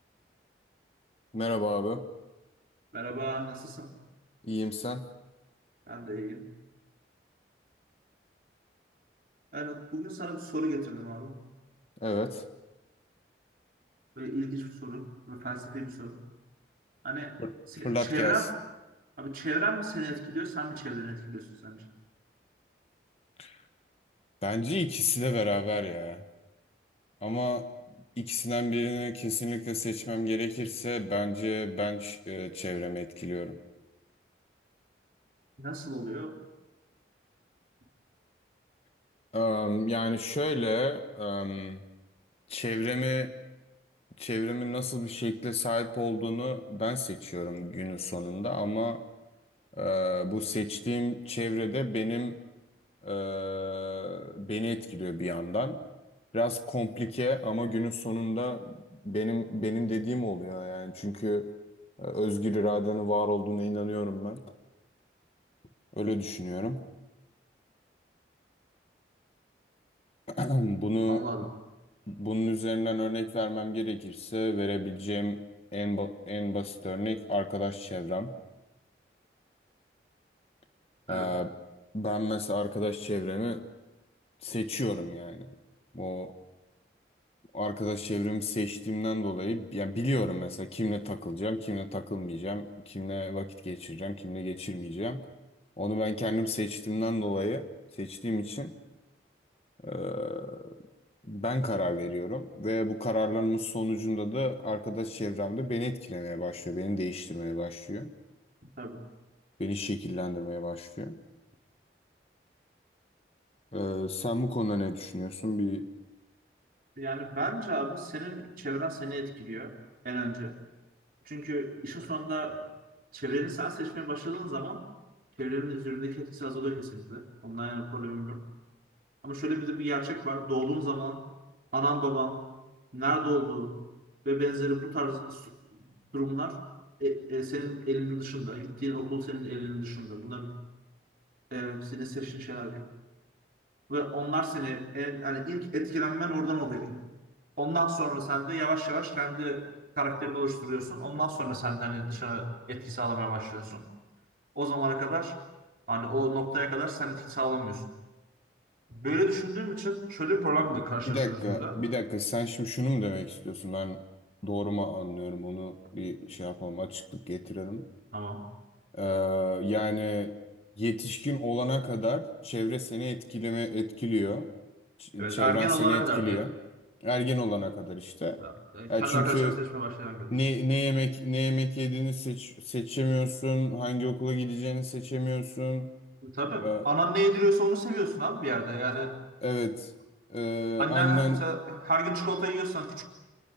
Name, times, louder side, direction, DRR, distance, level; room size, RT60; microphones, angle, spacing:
voice 1, 1.3-2.0 4.4-5.0 12.0-12.4 17.4-18.5 23.4-23.6 24.4-26.2 27.2-27.7 28.2-33.6 39.3-41.8 42.5-43.3 44.2-49.0 49.8-52.3 53.0-55.8 56.3-61.4 62.0-64.4 66.0-66.8 70.4-71.3 72.1-75.4 75.7-78.3 81.1-81.5 81.9-83.6 84.4-85.5 85.9-86.3 87.5-95.2 95.8-97.6 98.0-98.7 99.8-100.8 101.3-108.1 109.6-111.2 113.7-115.8 161.1-164.0 164.4-167.8 168.9-170.3 170.8-174.5 175.0-176.5 177.0-178.4 178.9-179.6 180.3-185.9 186.6-186.8 189.4-189.9 190.3-191.4, left 1 dB, 35° left, 8 dB, 1.5 m, -31 dB
voice 2, 2.9-3.9 5.9-6.4 9.5-11.3 14.2-16.2 17.0-17.3 17.7-18.5 19.2-21.8 35.6-36.4 71.1-71.4 81.1-81.3 108.8-109.0 117.0-119.7 120.0-120.6 121.3-122.6 123.1-124.9 125.4-128.4 129.2-131.2 131.7-132.4 132.9-133.8 134.3-135.5 135.8-136.6 137.0-140.6 141.5-142.8 143.9-147.0 147.6-153.9 154.6-155.3 155.9-157.8 158.9-161.8 168.1-168.4 175.2-176.5 178.4-180.3 186.2-189.1 190.8-193.0, right 1 dB, 50° right, 3 dB, 3.9 m, -31 dB
27.5 x 20.5 x 8.4 m, 1.0 s
head